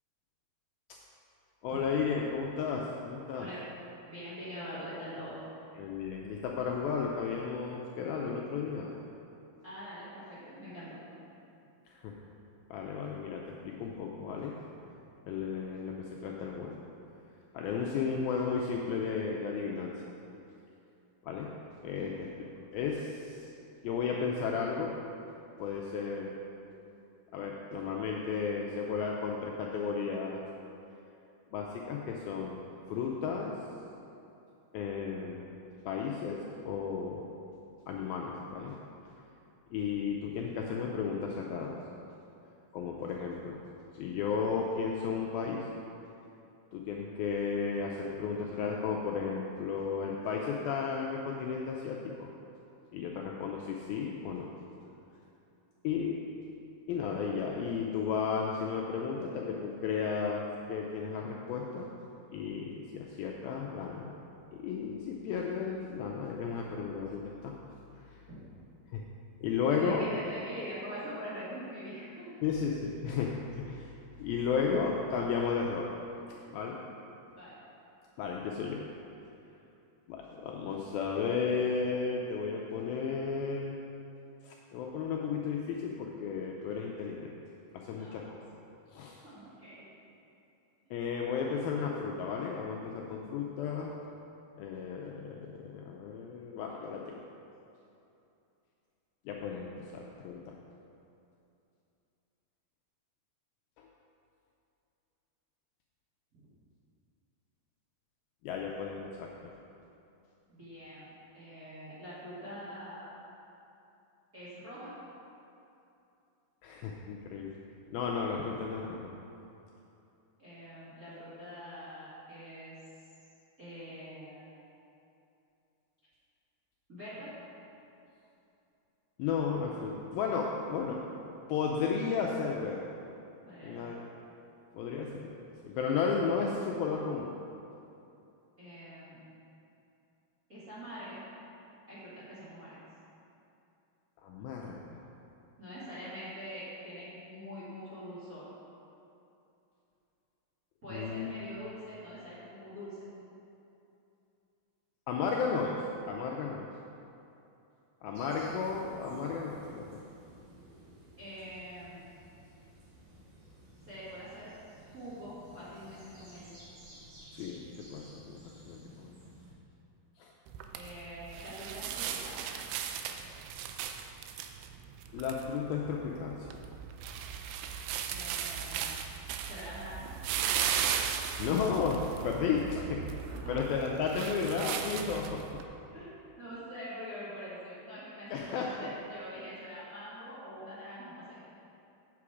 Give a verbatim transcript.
Hola Irian, ¿cómo estás? ¿Cómo estás? Hola, bien, bien Eduardo, ¿qué tal todo? Qué bien. ¿Lista para jugar lo que habíamos quedado el otro día? Ah, dale, perfecto, me encanta. Vale, vale, mira, te explico un poco, ¿vale? El, eh, lo que se trata el juego. Vale, es un, sí, un juego muy simple de, de adivinanza, ¿vale? Eh, te explico. Es, yo voy a pensar algo, puede ser, a ver, normalmente se juega con tres categorías básicas que son frutas, em, países o animales, ¿vale? Y tú tienes que hacerme preguntas cerradas, como por ejemplo, si yo pienso en un país, tú tienes que hacerme preguntas cerradas como por ejemplo, ¿el país está en el continente asiático? Y yo te respondo si sí o no. Y, y nada, y ya. Y tú vas haciéndome preguntas hasta que tú creas que tienes la respuesta y si aciertas, ganas. Y si pierdes, nada, eres una perdedora y ya está. Y Tendría que, luego, tendría que lidiar con eso por el resto de mi vida. sí, sí, sí. Y luego cambiamos de rol, ¿vale? Vale, Vale, empiezo yo. Vale, vamos a ver. Te voy a poner. Te voy a poner un poquito difícil porque tú eres inteligente. Haces muchas ah, cosas. ok. Eh, voy a empezar una fruta, ¿vale? Vamos a empezar con fruta. Eh, a ver. Vale, ya la tengo. Ya puedes empezar a preguntar. Ya, ya puedes empezar, claro. Bien, eh, la fruta es roja. Increíble. No, no, la fruta no es roja. Eh, la fruta es eh, verde. No, la fruta. Bueno, bueno, podría ser verde. En Podría ser al- verde. Podría ser verde, sí. Pero no, no es su color común. Eh, es amarga. Hay frutas que son amargas. Amarga. No necesariamente tienen muy, mucho dulzor. Puede ser Mm, medio dulce, no necesariamente muy dulce. amarga no es. Amarga no es. Amargo, amarga no es la fruta. Eh, se le puede hacer jugo fácilmente con ella. Sí, se puede hacer muy fácilmente con ella. Eh, la fruta es tropical. La fruta es tropical, sí. Eh, ¿será la naranja? No, perdiste. Pero te lanzaste muy rápido. No sé, porque me pareció. No, es que me asusté. Yo dije, ¿será mango o una naranja? No sé.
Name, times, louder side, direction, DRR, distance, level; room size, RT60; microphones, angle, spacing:
voice 1, 1.6-3.5 5.8-8.9 11.9-12.1 12.7-14.5 15.3-16.8 17.5-19.9 21.2-21.5 21.8-22.3 22.7-23.5 23.8-25.0 25.6-26.4 27.3-30.4 31.5-32.6 32.9-33.5 34.7-35.6 35.9-37.3 37.9-38.7 39.7-41.8 42.7-43.6 43.9-45.7 46.7-52.3 52.9-54.5 55.8-56.2 56.9-62.0 62.3-64.1 64.5-67.5 68.1-68.2 68.9-69.0 69.4-70.1 72.4-73.9 74.2-75.9 76.5-76.8 78.2-78.8 80.1-83.7 84.4-87.3 87.7-88.2 88.9-89.2 90.9-93.9 94.6-97.2 99.3-100.5 103.8-103.9 108.4-109.3 116.6-117.6 117.9-119.1 129.2-131.0 131.5-132.9 133.6-134.0 134.7-135.1 135.6-137.3 144.2-145.0 150.9-151.3 155.1-155.8 156.1-156.7 158.0-159.9 167.3-168.4 168.7-169.1 170.2-170.3 175.1-176.5 181.4-183.1 183.5-185.4 188.3-188.9, left 6 dB, 80° left, -1 dB, 2.2 m, -34 dB
voice 2, 4.0-5.4 9.6-11.0 22.0-22.1 68.3-68.4 69.7-72.3 76.3-76.5 77.3-77.6 88.0-88.4 89.2-89.9 106.3-106.5 110.5-113.2 114.3-114.9 120.4-122.7 123.6-124.5 126.9-127.3 133.4-134.0 138.6-139.2 140.5-141.2 141.9-142.7 145.6-148.4 150.8-153.0 161.2-162.1 163.8-164.5 164.9-166.5 170.7-172.4 178.0-179.0 179.5-180.1 183.3-183.6 185.9-191.4, equal, 30° right, -11 dB, 1.6 m, -44 dB
sound 1, 158.1-169.5, right 1 dB, 50° right, 2.9 m, -55 dB
sound 2, 170.5-185.6, right 8 dB, 80° right, 2.3 m, -37 dB
8.5 x 7.2 x 4.8 m, 2.8 s
omnidirectional pair, 4.7 m